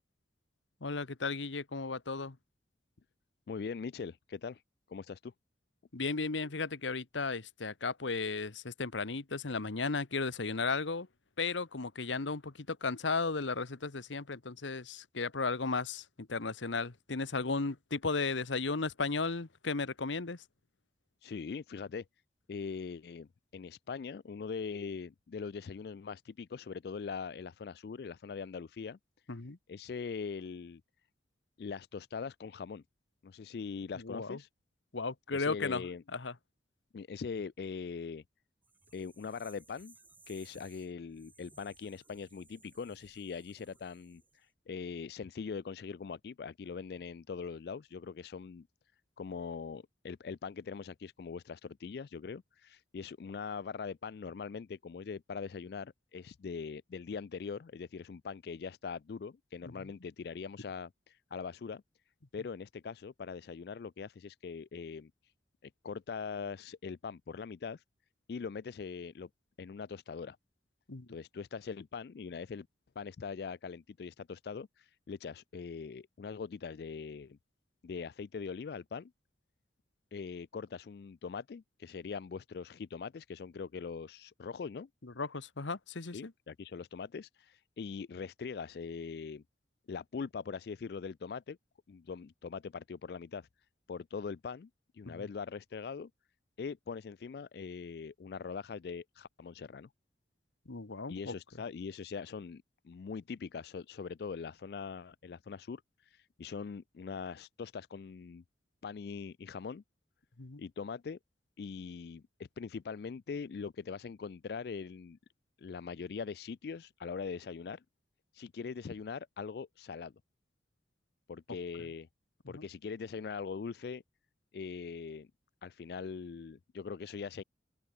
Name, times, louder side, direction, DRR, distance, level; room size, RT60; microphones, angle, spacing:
voice 1, 0.8-2.4 5.9-11.1 11.4-20.4 29.3-29.6 34.0-34.4 34.9-35.8 36.1-36.3 59.7-59.8 70.9-71.1 85.0-86.3 95.0-95.2 100.7-101.3 110.4-110.6 122.5-122.6, left 4 dB, 85° left, 1.2 m, -35 dB
voice 2, 3.5-4.6 4.9-5.3 21.2-22.1 22.5-29.0 29.7-30.8 31.6-32.8 33.2-34.5 35.3-36.0 36.9-38.2 38.9-39.9 40.3-48.7 49.2-61.8 62.3-65.1 65.6-67.8 68.3-69.3 69.6-70.4 71.1-72.7 73.0-77.4 77.8-79.1 80.1-84.9 86.1-89.4 89.9-91.6 91.9-93.5 93.9-96.1 96.6-99.9 101.1-108.4 108.8-109.8 110.6-111.2 111.6-115.2 115.6-117.8 118.3-120.1 121.3-122.1 122.5-124.0 124.5-125.3 125.6-127.4, left 5 dB, 55° left, 0.3 m, -42 dB
sound 1, 38.6-44.4, right 3 dB, 10° right, 3.2 m, -62 dB
open air
head